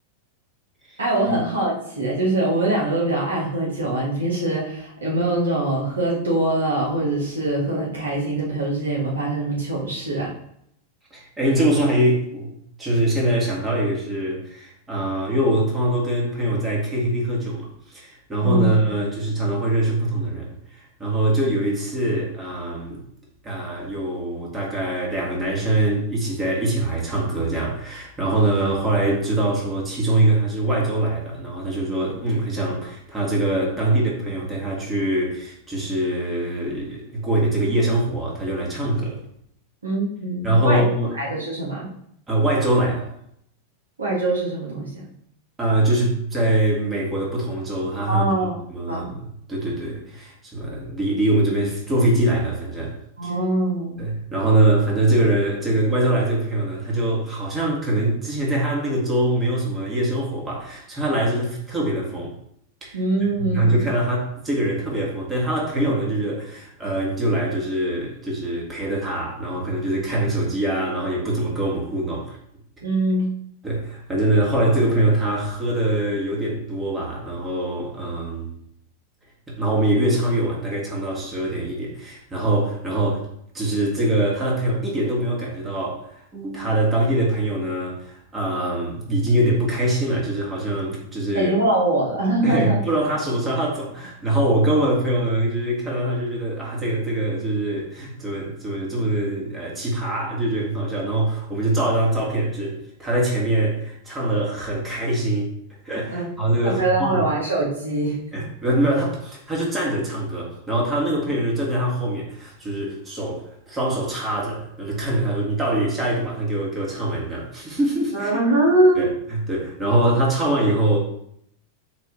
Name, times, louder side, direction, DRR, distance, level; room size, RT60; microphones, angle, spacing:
voice 1, 1.0-10.3 18.4-18.7 39.8-40.8 41.2-41.9 44.0-44.9 48.1-48.5 48.9-49.1 53.2-54.0 62.9-63.8 72.8-73.3 91.3-92.8 106.1-106.3 106.6-108.2 118.1-119.1, right 2 dB, 70° right, -4 dB, 1.6 m, -23 dB
voice 2, 11.1-23.0 23.4-39.2 40.4-41.2 42.3-43.1 45.6-53.0 53.2-53.3 54.0-62.3 62.8-63.0 63.4-72.4 73.6-78.5 79.5-83.2 83.5-91.5 92.4-105.5 105.8-107.2 108.3-118.4 118.9-121.0, right 1 dB, 15° right, -4 dB, 1.5 m, -23 dB
4.5 x 3.0 x 3.6 m, 0.70 s
figure-of-eight pair, 90°, 0 cm